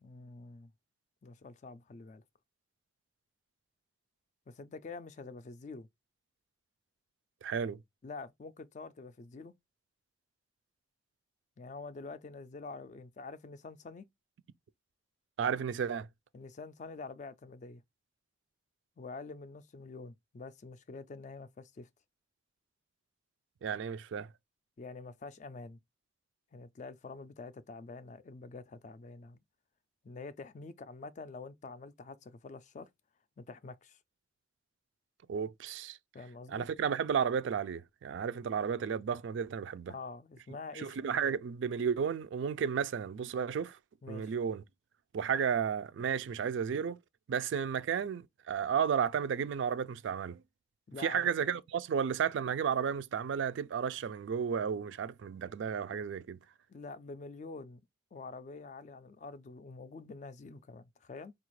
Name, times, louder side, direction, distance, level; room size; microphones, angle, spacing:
voice 1, 0.0-0.7 1.2-2.2 4.5-5.9 8.0-9.5 11.6-14.1 16.3-17.8 19.0-21.9 24.8-25.8 26.5-29.4 30.0-32.9 33.4-34.0 36.1-36.7 39.9-41.3 44.0-44.3 50.9-51.3 56.7-57.8 58.1-61.3, left 3 dB, 40° left, 0.3 m, -46 dB
voice 2, 7.4-7.8 15.4-16.1 23.6-24.3 35.3-36.0 36.5-39.9 40.8-43.8 44.1-44.6 45.1-47.0 47.3-50.4 51.0-56.4, right 7 dB, 70° right, 0.3 m, -33 dB
4.2 x 2.3 x 3.0 m
head